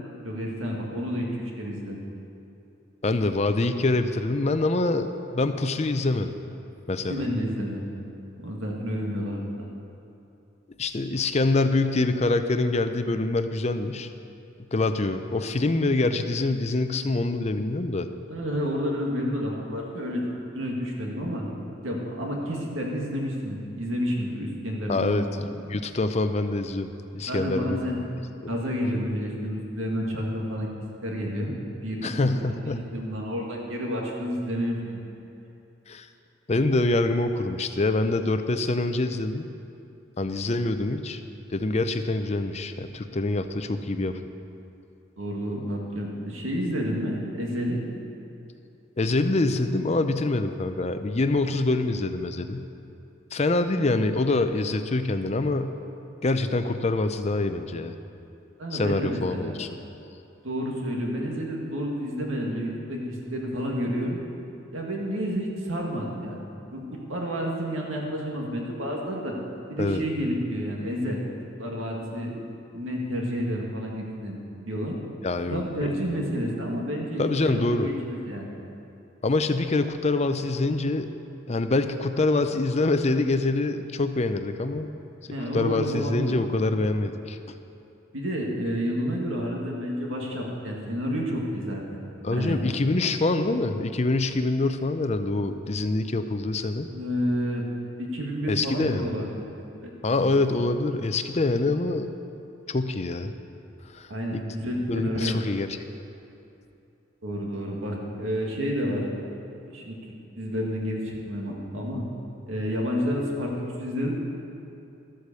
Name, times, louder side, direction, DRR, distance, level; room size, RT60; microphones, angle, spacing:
voice 1, 0.2-2.0 7.1-7.8 8.4-9.7 18.3-21.4 21.8-25.2 27.3-28.0 28.5-30.7 31.0-31.6 31.8-35.0 45.2-47.9 58.6-59.6 60.4-64.2 64.7-66.4 66.7-69.4 69.7-71.2 71.6-72.4 72.7-74.4 74.7-75.0 75.5-78.5 85.3-86.3 88.1-91.8 92.3-92.6 96.9-97.6 98.0-99.3 99.8-99.9 100.2-100.3 104.1-105.4 107.2-109.1 109.7-110.0 110.4-112.0 112.5-114.1, equal, 85° right, -1 dB, 2.1 m, -30 dB
voice 2, 3.0-6.3 6.9-7.3 10.8-14.1 14.7-18.1 24.9-27.9 32.0-32.8 35.9-36.1 36.5-39.5 40.2-41.2 41.5-44.2 49.0-52.7 53.3-55.7 56.2-57.9 58.7-59.7 69.8-70.0 75.2-75.9 77.2-77.9 79.2-81.1 81.5-84.9 85.5-87.6 92.2-96.9 98.5-99.1 100.0-102.1 102.7-103.3 103.9-104.1 104.3-104.4 104.9-105.7, left 2 dB, 35° left, 9 dB, 0.5 m, -25 dB
13.0 x 8.1 x 6.9 m, 2.8 s
head